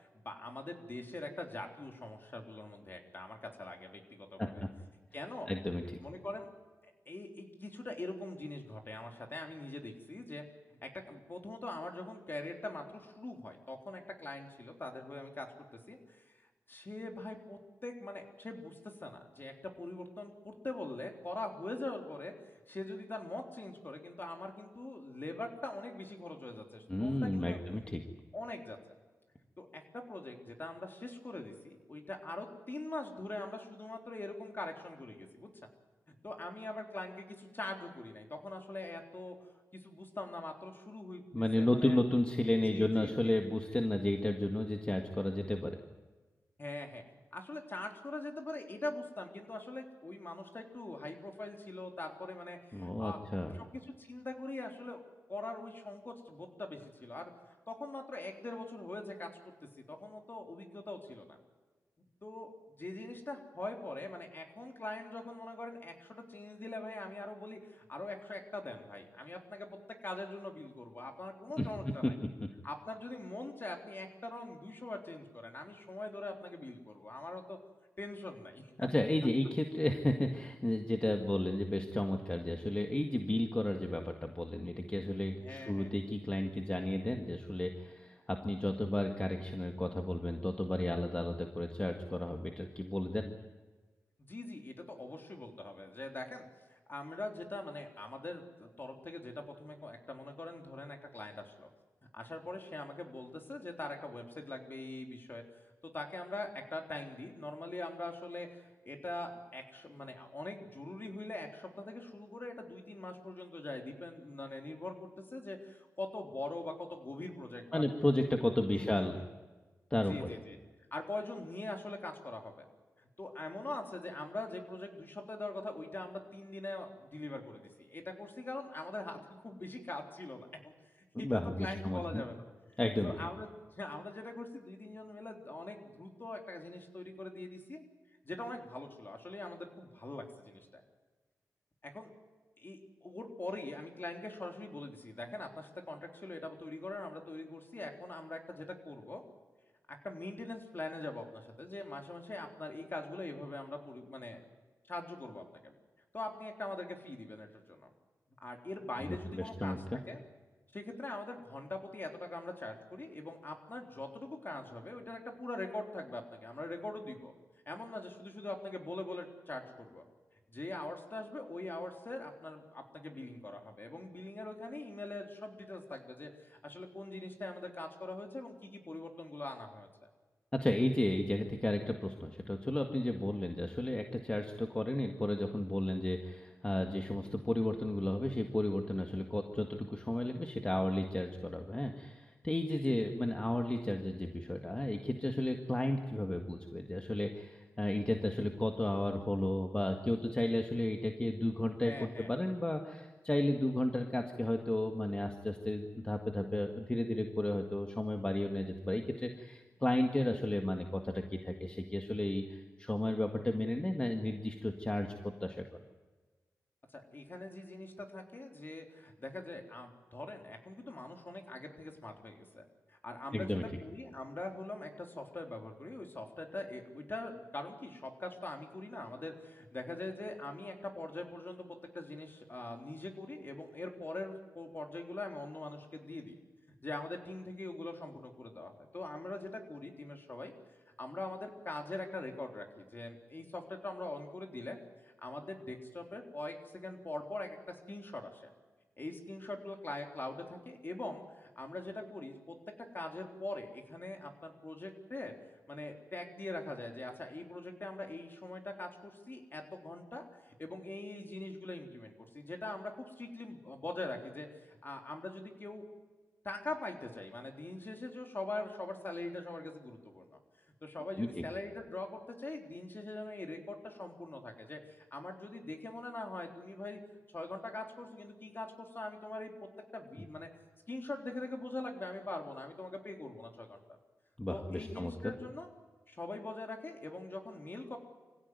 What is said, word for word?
বা আমাদের দেশের একটা জাতীয় সমস্যাগুলোর মধ্যে একটা আমার কাছে লাগে ব্যক্তিগতভাবে। কেন? একদমই ঠিক। মনে করেন এ এই এই কিছুটা এরকম জিনিস ঘটে আমার সাথে। আমি নিজে দেখছি যে একটা ক প্রথমত আমার যখন ক্যারিয়ারটা মাত্র শুরু হয়, তখন একটা ক্লায়েন্ট ছিল। তাদের হয়ে আমি কাজ করতেছি। সে ভাই প্রত্যেক মানে সে বুঝতেছে না যে একটা পরিবর্তন করতে বললে, করা হয়ে যাওয়ার পরে সে যদি তার মত চেঞ্জ করে কিন্তু আমার কিন্তু লেবারটা অনেক বেশি খরচ হয়ে যাচ্ছে। শ্রমটা হুম, কিন্তু একদমই ঠিক। অনেক যাচ্ছে। তো একটা প্রজেক্ট যেটা আমরা শেষ করে দিছি, ওইটা আরো তিন মাস ধরে আমরা শুধুমাত্র এরকম কারেকশন করে গেছি, বুঝছেন? তো আমি আবার ক্লায়েন্টকে কিছু চার্জও করি নাই। তখন আসলে এত কিছু বুঝতাম না, মাত্র শুরু মানে হইতেছে মানে নতুন, নতুন ছিলেন জি, এইজন্য জি, জি। আসলে বুঝতেন না যে এইটার জন্য যে চার্জ করা যেতে পারে। হ্যাঁ, হ্যাঁ। আসলে চার্জ করা যেতে পারে এটা বুঝতাম। কিন্তু আসলে ওই মানুষটা একটু হাই প্রোফাইল ছিল। তারপরে মানে ও আ আচ্ছা। সবকিছু চিন্তা করেই আসলে করার ওই সংকোচ বোধটা বেশি ছিল। আর তখন মাত্র এক থেকে দেড় বছর হয়েছে কাজ করতেছি। তখন অত অভিজ্ঞতাও ছিল না। তো যে জিনিসটা হয় পরে মানে এখন ক্লায়েন্ট যখন মনে করেন একশো টা চেঞ্জ দিলে ভাই আমি আরো বলি, "আরো একশো এক টা দেন ভাই। আমি আপনাকে প্রত্যেক কাজের জন্য বিল করব। আপনার কোন সমস্যা নাই। আপনার যদি মন চায় আপনি একটা রং দুইশো বার চেঞ্জ করেন। আমি সময় ধরে আপনাকে বিল করব। আমার অত টেনশন নাই।" আচ্ছা এই যে এই ক্ষেত্রে যে যেটা বললেন যে বেশ চমৎকার যে আসলে এই যে বিল করার যে ব্যাপারটা বললেন, এটা কি আসলে হ্যাঁ, হ্যাঁ। শুরুতেই কি ক্লায়েন্টকে জানিয়ে দেন যে আসলে আপনি যতবার কারেকশন এর কথা বলবেন ততবারই আলাদা, আলাদা করে চার্জ করা হবে। এটা কি বলে দেন? জি, জি, এটা তো অবশ্যই বলতে হবে যে দেখেন, আমরা যেটা মানে আমাদের ত তরফ থেকে যেটা প্রথম এ ক একটা মনে করেন ধরেন একটা ক্লায়েন্ট আসলো। আসার পরে সে আমাকে বলতেছে যে তার একটা ওয়েবসাইট লাগবে এই, এই বিষয়ে। তো তাকে আমরা একটা টাইম দিই। নরমালি আমরা আসলে এটা একশ মানে অনেক জরুরি হইলে এক সপ্তাহ থেকে শুরু করে এটা দুই তিন মাস পর্যন্ত যায়। ডিপেন্ড মানে নির্ভর করতেছে যে কত বড় বা কত গভীর প্রজেক্ট বা মানে প্রজেক্টটা কত বিশাল তার জি, জি, উপরে। জি। আর কয়জন নিয়ে আসলে কাজ করা হবে। তো এমনও আছে যে আমরা যে প্রজেক্ট দুই সপ্তাহে দেওয়ার কথা ওইটা আমরা তিন দিনে ডেলিভার করে দিছি। এটা করছি কারণ আমাদের হাতে খুব বেশি কাজ ছিল না। এখন এটা বাহ! তো বেশ ক্লায়েন্টকে বলা চমৎকার। যাবে না। সো একদমই ঠিক। আমরা আমরা যেটা করছি দুই তিন জন মিলে অনেক দ্রুত একটা জিনিস তৈরি করে দিয়ে দিছি। যেটা অনেক ভালো ছিল। আসলেই আমাদের খুব ভাল লাগছে জিনিসটা। এখন এই ওর পরেই আমি ক্লায়েন্টকে সরাসরি বলে দিছি, "দেখেন আপনার সাথে কন্ট্রাক্ট ছিল এটা তৈরি করার, আমরা তৈরি করছি। এখন আমরা একটা যেটা করব একটা মেইনটেন্যান্স প্ল্যান এ যাবো আপনার সাথে যে মাসে, মাসে আপনার এই কাজগুলো এভাবে আমরা পরি মানে সাহায্য করব আপনাকে। তো আপনি একটা আমাদেরকে ফি দিবেন এটার জন্য। আর এর বাইরে বাহ! যদি বেশ কোন কাজ চমৎকার। থাকে, সেক্ষেত্রে আমাদের ঘন্টা প্রতি এত টাকা আমরা চার্জ করি এবং আপনার যতটুকু কাজ হবে ওইটার একটা পুরা রেকর্ড থাকবে আপনাকে। আমরা রেকর্ডও দিব। এমন না যে শুধু, শুধু আপনাকে বলে, বলে চার্জ করব। যে আওয়ার্স টা আসবে ওই আওয়ার্স এর আপনার আপনাকে বিলিং করা হবে এবং বিলিং এর ওখানেই ইমেইলের সব ডিটেইলস থাকবে যে আসলে কোন জিনিসটায় আমাদের কাজ করা হয়েছে এবং কি, কি পরিবর্তনগুলো আনা হয়েছে। আচ্ছা এই যে এই জায়গা থেকে আরেকটা প্রশ্ন সেটা হচ্ছে হলো আপনি যে বললেন যে আসলে একটা চার্জ তো করেন এরপরে যখন বললেন যে আ যে সমস্ত পরিবর্তনগুলো হবে সেই পরিবর্তনে আসলে কত যতটুকু সময় লাগবে সেটা আওয়ারলি চার্জ করা হবে, হ্যাঁ? তো এই যে, জি, জি, যে জি। মানে আওয়ারলি চার্জের যে বিষয়টা, হ্যাঁ? এই ক্ষেত্রে আসলে ক্লায়েন্ট কিভাবে বুঝবে যে আসলে আ এইটাতে আসলে কত আওয়ার হলো বা কেউ তো চাইলে আসলে এটাকে দুই ঘন্টায় হ্যাঁ, করতে হ্যাঁ। পারেন বা চাইলে দুই ঘন্টার কাজকে হয়তো মানে আস্তে, আস্তে ধাপে, ধাপে ধীরে, ধীরে করে হয়তো সময় বাড়িয়েও নেয়া যেতে পারে। এই ক্ষেত্রে ক্লায়েন্টের আসলে মানে কথাটা কি থাকে? সে কি আসলে এই সময়ের ব্যাপারটা মেনে নেয় না নির্দিষ্ট চার্জ প্রত্যাশা করে? আচ্ছা, এখানে যে জিনিসটা থাকে যে দেখা যায় আ ধরেন এখন কিন্তু মানুষ অনেক আগের থেকে স্মার্ট হয়ে গেছে। আর আমরা একদমই যেটা ঠিক। করি আমরা হলাম একটা সফটওয়্যার ব্যবহার করি। ওই সফটওয়্যারটা এ ওইটা কারণ কি সব কাজ তো আমি করি না। আমাদের দেখা যায় যে আমি একটা পর্যায় পর্যন্ত প্রত্যেকটা জিনিস আ নিজে করি এবং এর পরের প পর্যায়গুলো আমি অন্য মানুষকে দিয়ে দিই। যে আমাদের টিম থেকেই ওগুলো সম্পূর্ণ করে দেওয়া হয়। তো আমরা যেটা করি টিমের সবাই, আমরা আমাদের কাজের একটা রেকর্ড রাখি যে এই সফটওয়্যারটা আমরা অন করে দিলে আমাদের ডেস্কটপের কয়েক সেকেন্ড পর, পর একেকটা স্ক্রিনশট আসে। এই স্ক্রিনশটগুলো ক্লায় ক্লাউডে থাকে এবং আমরা যেটা করি প্রত্যেকটা কাজের পরে এখানে আপনার প্রজেক্টে মানে ট্যাগ দিয়ে রাখা যায় যে আচ্ছা এই প্রজেক্টে আমরা এই সময়টা কাজ করছি, এত ঘন্টা এবং এই, এই জিনিসগুলো ইমপ্লিমেন্ট করছি। যেটা আমরা খুব স্ট্রিক্টলি ব বজায় রাখি যে আ আমরা যদি কেউ টাকা পাইতে চাই মানে দিন শেষে যে সবার, সবার সেলারিটা সবার কাছে গুরুত্বপূর্ণ। তো সবাই একদমই যদি ঠিক। সেলারিটা ড্র করতে চাই, দিন শেষে যেন এই রেকর্ডটা সম্পূর্ণ থাকে যে আমার যদি দেখে মনে না হয় তুমি ভাই ছয় ঘন্টা কাজ করছো কিন্তু কি কাজ করছো আমি তোমার এই প্রত্যেকটা ভি মানে স্ক্রিনশট দেখে, দেখে বোঝা লাগবে আমি পারব না। আমি তোমাকে পে করব না ছয় ঘন্টা। তো বাহ! বেশ এই চমৎকার। জিনিসটার জন্য সবাই বজায় রাখে এবং যখন মেইল ক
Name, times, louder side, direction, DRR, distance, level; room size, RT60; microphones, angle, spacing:
voice 1, 0.1-4.6 5.1-5.5 6.0-6.5 6.8-10.4 10.8-27.6 28.3-28.8 29.6-35.5 36.2-42.0 42.7-43.3 46.6-47.0 47.3-53.2 53.5-55.0 55.3-57.3 57.7-59.5 59.9-61.4 62.2-62.5 62.8-72.1 72.6-77.6 78.0-78.7 85.4-85.9 94.2-101.7 102.1-117.8 118.8-119.1 120.1-120.6 120.9-122.7 123.0-132.4 133.0-137.8 138.2-140.8 141.8-142.1 142.6-149.2 149.9-154.4 154.9-155.7 156.1-157.9 158.4-159.8 160.1-160.2 160.7-167.3 167.7-170.0 170.5-180.1 192.7-193.1 201.8-202.3 216.9-222.6 222.9-231.7 231.9-236.4 236.8-240.5 241.0-244.8 245.0-248.5 249.0-252.6 252.9-255.3 255.7-265.8 266.4-270.4 270.8-277.0 277.3-279.5 279.9-280.5 280.9-284.0 284.5-285.7 286.1-288.0, left 2 dB, 35° left, 3 dB, 3.8 m, -43 dB
voice 2, 5.5-6.0 26.9-28.0 41.3-45.8 52.7-53.5 71.6-71.7 72.0-72.1 78.8-93.3 117.7-119.2 119.9-120.4 131.1-132.2 132.8-133.1 159.0-160.0 180.5-215.1 215.4-215.6 223.3-223.6 271.2-271.4 284.4-285.3, left 1 dB, 20° left, 3 dB, 1.9 m, -33 dB
25.5 x 16.0 x 9.6 m, 1.3 s
wide cardioid pair, 90°, 6 cm